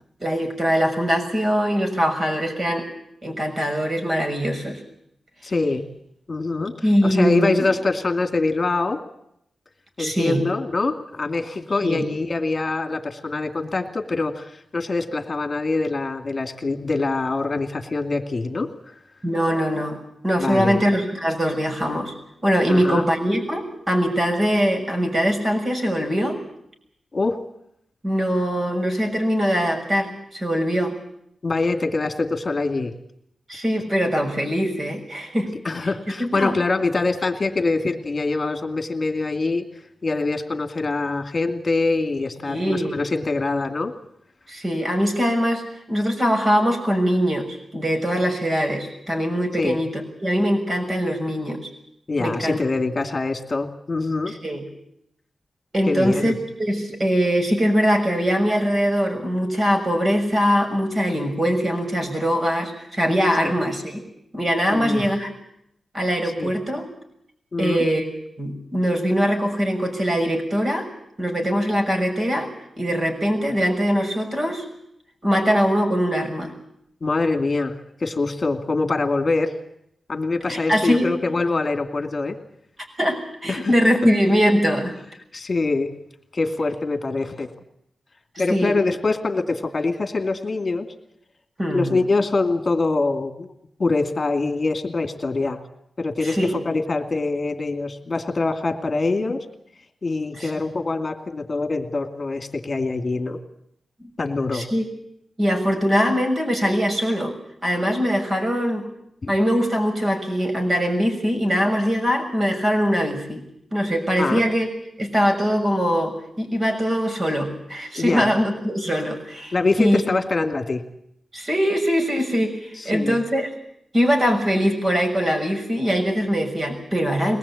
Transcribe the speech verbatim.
La directora de la fundación y los trabajadores que eran encantadores, maravillosos. Sí. Uh-huh. Y... O sea, ibais dos personas de Bilbao, entiendo, sí, ¿no? A México, sí, y allí había la persona de contacto, pero no se desplazaba nadie de la, de la, de la organización de aquí, ¿no? No, no, no. No, vale, solamente nosotras dos viajamos. Bueno, y uh-huh, mi compañera a mitad de, a mitad de estancia se volvió. Uh. No, no se terminó de adaptar, se volvió. Vaya, y te quedaste tú sola allí. Sí, pero tan feliz, ¿eh? Bueno, claro, a mitad de estancia quiere decir que ya llevabas un mes y medio allí, ya debías conocer a gente y estar sí, más o menos integrada, ¿no? Sí, a mí es que además nosotros trabajábamos con niños de todas las edades, también muy pequeñitos, sí, y a mí me encantan los niños. Ya, si te dedicas a esto. Uh-huh. Sí. Entonces, pues, eh, sí que es verdad que había a mi alrededor mucha pobreza, mucha delincuencia, muchas drogas, o sea, había armas, ¿eh? Mira, nada más llegar al aeropuerto, sí, eh, nos vino a recoger en coche la directora, nos metemos en la carretera y de repente, delante de nosotros, matan a uno con un arma. Madre mía, qué susto, como para volver. A mí me pasa esto, ¿así? Yo creo que vuelvo al aeropuerto, ¿eh? De recibimiento. Sí, qué fuerte me parece. Pero sí, claro, después cuando te focalizas en los niños, hmm, los niños son todo pureza y es otra historia, pero tienes sí, que focalizarte en ellos. Vas a trabajar para ellos y quedar un poco al margen de todo el entorno este que hay allí, ¿no? Tan duro. Sí, y afortunadamente me salía solo. Además me dejaron, a mí me gusta mucho aquí andar en bici y nada más llegar me dejaron una bici. No sé, parecía ah. que estaba todo como... iba todo solo, se yeah. iba dando todo solo. La bici y... te estaba esperando a ti. Sí, sí, sí, sí, sí. Entonces, yo iba tan feliz por ahí con la bici y hay veces me decían, pero Arantxa,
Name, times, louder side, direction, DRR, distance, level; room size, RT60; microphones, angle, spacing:
voice 1, 0.2-2.9 3.2-4.8 6.8-7.6 10.0-10.4 11.8-12.0 19.2-22.1 22.4-26.4 28.0-30.9 33.5-35.5 36.2-36.5 42.5-43.0 44.5-45.6 45.9-51.6 52.2-52.6 54.3-54.7 55.7-56.3 56.6-64.0 64.3-65.3 65.9-66.8 67.6-68.1 68.4-70.9 71.2-72.5 72.8-74.6 75.2-76.5 80.5-81.1 83.0-84.9 88.5-88.7 91.6-92.0 96.2-96.6 100.4-100.5 104.5-104.8 105.4-107.3 107.6-108.9 109.3-113.4 113.7-114.7 115.0-120.0 121.3-123.5 123.9-127.4, equal, 35° right, 2 dB, 6.3 m, -22 dB
voice 2, 5.4-5.8 6.3-9.0 10.0-18.7 20.4-20.8 22.7-23.0 27.1-27.4 31.4-32.9 35.6-39.6 40.0-43.9 49.6-49.8 52.1-54.3 55.9-56.4 63.4-63.5 64.7-65.0 66.4-66.5 67.5-67.8 77.0-77.7 78.0-79.5 80.1-82.4 83.5-83.7 85.3-85.9 86.3-87.5 88.4-90.9 91.7-93.5 93.8-95.6 96.0-99.4 100.0-103.4 104.2-104.6 109.2-109.3 114.2-114.5 117.9-118.3 119.5-120.8 122.8-123.2, left 3 dB, 40° left, 5 dB, 2.6 m, -24 dB
23.0 x 19.5 x 8.6 m, 0.76 s
wide cardioid pair, 95°, 0 cm